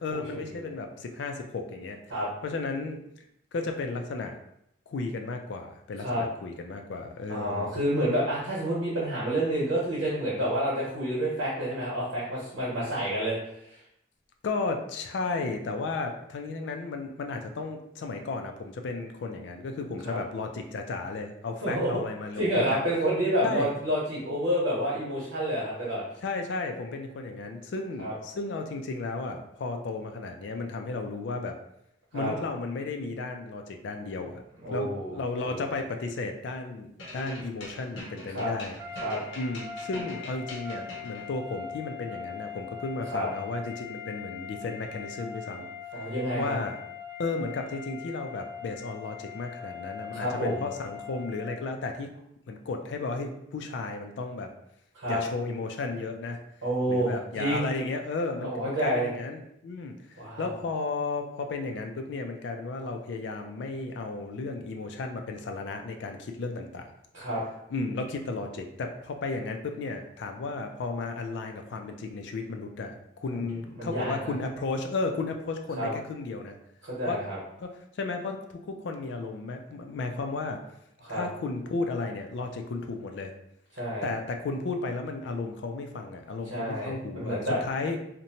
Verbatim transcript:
เออมันไม่ใช่เป็นแบบสิบห้า สิบหกอย่างเงี้ยเพราะฉะนั้นก็จะเป็นลักษณะคุยกันมากกว่าเป็นลักษณะคุยกันมากกว่าเอออ๋อคือเหมือนแบบอ่ะถ้าสมมติมีปัญหาเรื่องนึงก็คือจะเหมือนกับว่าเราจะคุยด้วยแฟกต์เลยใช่ไหมครับเอาแฟกต์มามันมาใส่กันเลยก็ใช่แต่ว่าทั้งนี้ทั้งนั้นมันมันอาจจะต้องสมัยก่อนอ่ะผมจะเป็นคนอย่างนั้นก็คือผมจะแบบลอจิกจ๋าๆเลยเอาแฟกต์เอาอะไรมาลงจริงเหรอครับเป็นคนที่แบบลอจิกโอเวอร์แบบว่าอิโมชันเลยครับแต่ก่อนใช่ใช่ผมเป็นคนอย่างนั้นซึ่งซึ่งเอาจริงๆแล้วอ่ะพอโตมาขนาดนี้มันทำให้เรารู้ว่าแบบมนุษย์เรามันไม่ได้มีด้านลอจิกด้านเดียวอ่ะเราเราเราจะไปปฏิเสธด้านด้านอิโมชันเป็นไปไม่ได้อืมซึ่งเอาจริงๆเนี่ยเหมือนตัวผมที่มันเป็นอย่างนั้นนะผมก็เพิ่งมาฟังเอาว่าจริงๆมันเป็นเหมือน defense mechanism ด้วยซ้ำเพราะว่าเออเหมือนกับจริงๆที่เราแบบ based on logic มากขนาดนั้นนะมันอาจจะเป็นเพราะสังคมหรืออะไรก็แล้วแต่ที่เหมือนกดให้แบบว่าให้ผู้ชายมันต้องแบบอย่าโชว์อิโมชันเยอะนะหรือแบบอย่าอะไรอย่างเงี้ยเออมันก็กลายเป็นอย่างนั้นอืมแล้วพอพอเป็นอย่างนั้นปุ๊บเนี่ยมันกลายเป็นว่าเราพยายามไม่เอาเรื่องอิโมชันมาเป็นสาระในการคิดเรื่องต่างๆครับอืมเราคิดแต่ลอจิกแต่พอไปอย่างนั้นปุ๊บเนี่ยถามว่าพอมาอันไลน์กับความเป็นจริงในชีวิตมนุษย์อ่ะคุณเท่ากับว่าคุณ approach เออคุณ approach คนได้แค่ครึ่งเดียวนะเข้าใจครับใช่ไหมเพราะทุกๆคนมีอารมณ์หมายความว่าถ้าคุณพูดอะไรเนี่ยลอจิกคุณถูกหมดเลยแต่แต่คุณพูดไปแล้วมันอารมณ์เขาไม่ฟังอ่ะอารมณ์เขาไม่เข้าหูสุดท้าย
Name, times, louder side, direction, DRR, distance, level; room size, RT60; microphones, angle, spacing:
voice 1, 0.0-2.0 2.4-3.0 3.5-4.3 4.9-7.7 14.4-22.8 23.4-23.7 26.2-31.5 32.1-34.4 34.7-38.8 39.4-45.7 46.3-46.8 47.2-52.1 52.5-54.5 55.1-56.4 56.9-66.9 67.7-76.6 77.1-77.2 77.6-77.7 77.9-80.6 81.1-83.3 84.0-88.0, left 3 dB, 65° left, 5 dB, 0.3 m, -34 dB
voice 2, 7.3-13.4 13.6-13.8 20.0-20.2 21.6-22.0 22.4-26.0 28.0-28.1 32.1-32.3 34.6-35.2 35.4-35.7 38.3-38.5 39.0-39.2 43.1-43.3 45.9-46.5 50.1-50.6 54.9-55.2 56.6-57.7 58.4-59.1 60.2-60.5 67.1-67.4 73.3-73.4 73.8-74.3 75.8-75.9 76.8-77.4 81.0-81.2 83.7-84.1 86.5-87.6, right 1 dB, 85° right, -7 dB, 1.1 m, -29 dB
sound 1, 37.0-41.3, equal, 80° left, 0.7 m, -42 dB
sound 2, 38.8-51.6, left 6 dB, 15° right, 0.5 m, -41 dB
2.7 x 2.1 x 2.8 m, 0.78 s
head